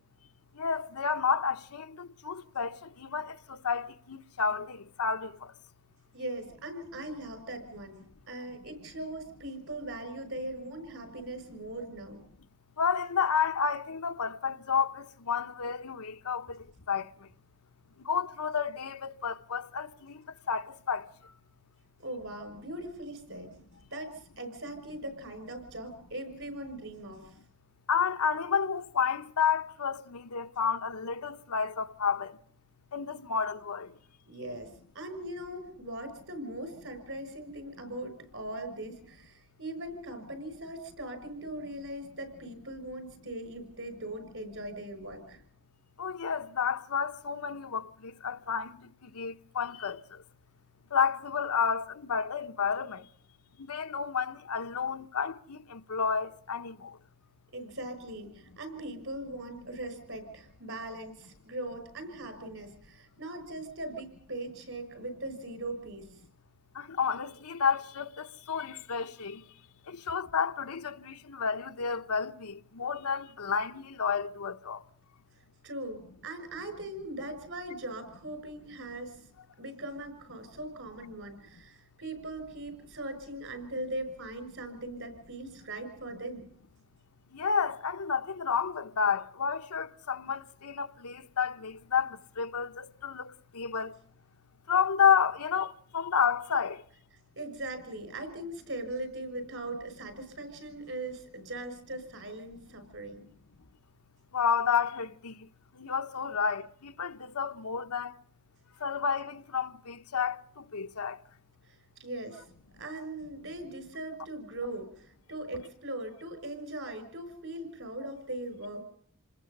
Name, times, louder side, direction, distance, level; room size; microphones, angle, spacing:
voice 1, 0.5-5.5 12.8-17.3 18.0-21.3 27.9-32.4 32.9-34.0 46.0-50.2 50.9-53.1 53.6-57.0 66.7-69.4 69.8-74.8 81.5-81.6 87.3-94.0 94.7-96.8 104.3-105.5 105.7-108.2 108.8-111.2, left 6 dB, 90° left, 0.9 m, -31 dB
voice 2, 6.1-8.0 8.3-12.2 22.0-23.6 23.9-27.4 34.3-45.4 57.5-66.1 75.6-79.2 79.6-86.5 97.4-103.3 112.0-112.4 112.7-118.9, right 1 dB, 60° right, 6.1 m, -40 dB
28.5 x 21.0 x 5.3 m
head